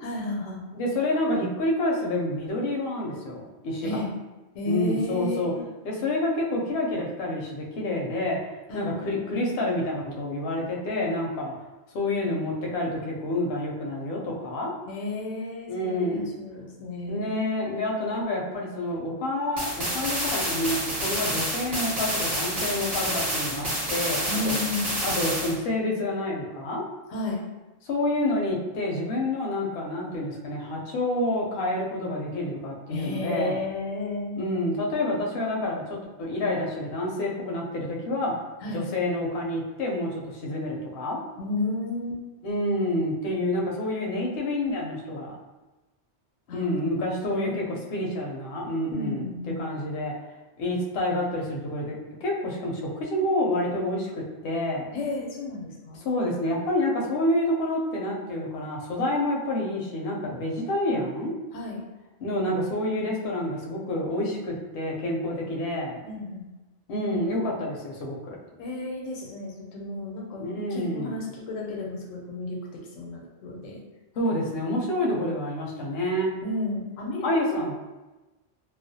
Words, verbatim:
はいはいはい。で、それなんかひっくり返すとでも緑色なんですよ、石が。え、うん、そうそう。えで、それが結構キラキラ光る石で綺麗で、ー、はい。なんかクリ、クリスタルみたいなことを言われてて、なんかそういうの持って帰ると結構運が良くなるよとか。えー、うそれ面ん。白いですね。ねえ。で、あとなんかやっぱりそのおか、おかげさまと言いますと、これは女性のおかとか男性のおかとかっていうのがあって、あうと、ん。あとその性別がないのか。はい。そういうのに行って自分のなんか、なんていうんですかね、波長を変えることができるとかっていうので、うん、例えば私がだからちょっとイライラしてる男性っぽくなってる時は、はい。女性の丘に行ってもうちょっと沈めるとか、うーん。うん、っていう、なんかそういうネイティブインディアンの人が、うん、あ、昔そういう結構スピリチュアルな、うんうん、って感じで言い伝えがあったりするところで、結構しかも食事も割と美味しくって、へえ、そうなんですか？そうですね。やっぱりなんかそういうところってなんていうのかな、素材もやっぱりいいし、なんかベジタリアンはい。のなんかそういうレストランがすごく美味しくって健康的で、うんうん。うん、良かったですよ、すごく。えー、いいですね。とても、なんかうき、お話ん。聞くだけでもすごい魅力的そうなところで。そうですね。面白いところではありましたね。うん。アメリカ、あゆさん。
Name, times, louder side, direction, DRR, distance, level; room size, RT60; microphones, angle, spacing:
voice 1, 0.0-0.6 3.8-4.1 4.5-5.7 8.7-8.9 14.9-17.3 24.3-24.9 27.1-27.4 32.9-34.4 38.6-38.8 41.4-42.2 46.5-47.7 48.9-49.6 54.9-56.1 61.5-61.8 66.0-66.5 68.6-73.8 76.4-77.8, left 2 dB, 90° left, -1 dB, 1.0 m, -32 dB
voice 2, 0.8-4.0 4.7-5.5 5.8-8.4 8.7-11.5 11.9-14.7 15.7-16.3 17.1-24.6 25.0-26.8 27.8-33.6 34.4-38.4 38.7-41.2 42.4-45.3 46.5-47.6 47.9-49.3 49.6-50.1 50.6-52.0 52.2-54.9 56.0-61.3 62.2-66.0 66.9-68.4 70.4-71.1 74.2-76.4 77.2-77.8, left 1 dB, 65° left, -2 dB, 0.7 m, -28 dB
sound 1, 19.6-25.6, right 1 dB, 40° right, 0.9 m, -28 dB
2.3 x 2.0 x 2.6 m, 1.1 s
omnidirectional pair, 1.3 m